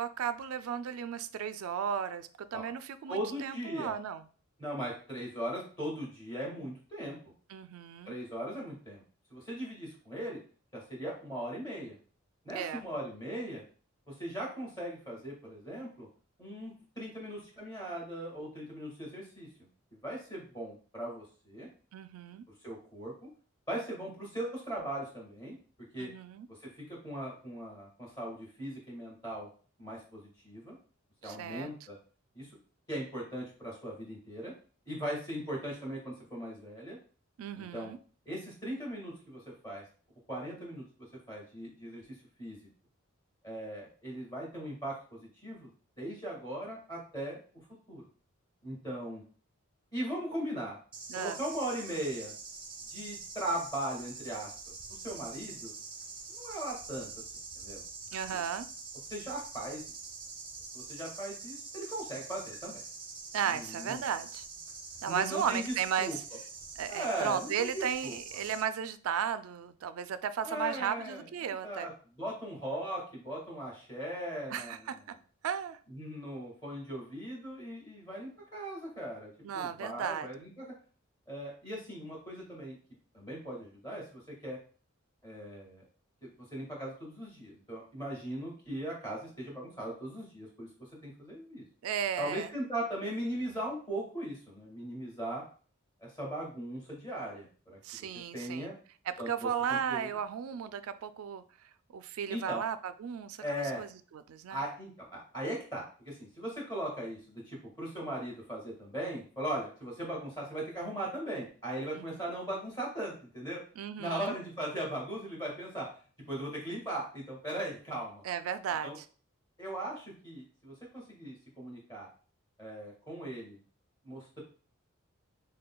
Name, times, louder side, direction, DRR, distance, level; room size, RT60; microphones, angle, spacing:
voice 1, 0.0-4.2 7.5-8.1 12.5-12.8 21.9-22.5 26.0-26.5 31.2-31.7 37.4-38.0 51.1-51.4 58.1-58.7 63.3-64.4 65.0-66.2 66.8-71.9 74.5-75.0 75.4-75.8 79.4-80.5 91.8-92.5 97.8-98.7 99.1-101.4 101.9-103.9 104.3-104.6 111.9-112.2 113.8-114.4 118.2-119.0, right 8 dB, 85° right, 12 dB, 0.3 m, -35 dB
voice 2, 3.1-3.9 4.6-7.2 8.0-9.0 9.3-10.4 10.7-11.9 12.4-13.6 14.1-16.1 16.4-19.5 19.9-21.7 22.6-23.3 23.7-25.6 25.9-26.1 26.7-29.5 29.8-30.8 31.2-32.0 32.3-32.5 32.9-34.5 34.8-37.0 37.5-37.9 38.2-39.8 40.3-40.8 41.3-42.6 43.4-45.7 46.0-47.4 47.9-48.0 48.6-49.2 49.9-50.8 51.1-52.3 52.9-54.5 55.0-55.7 56.3-57.1 57.5-57.8 58.3-58.4 59.1-59.8 60.7-62.8 63.5-64.0 65.1-66.2 66.9-68.2 70.4-71.9 72.2-75.0 75.9-80.6 81.3-82.8 83.1-84.6 85.2-85.8 86.2-90.7 91.0-91.6 92.2-95.4 96.0-97.8 98.3-98.8 99.2-100.1 102.3-102.6 103.4-103.8 104.5-113.6 114.0-115.9 116.3-118.2 118.8-118.9 119.6-122.1 122.6-123.6 124.0-124.4, right 1 dB, 20° left, -4 dB, 1.6 m, -39 dB
sound 1, 50.9-68.6, right 4 dB, 25° right, 0.6 m, -45 dB
6.4 x 2.2 x 2.2 m, 0.41 s
head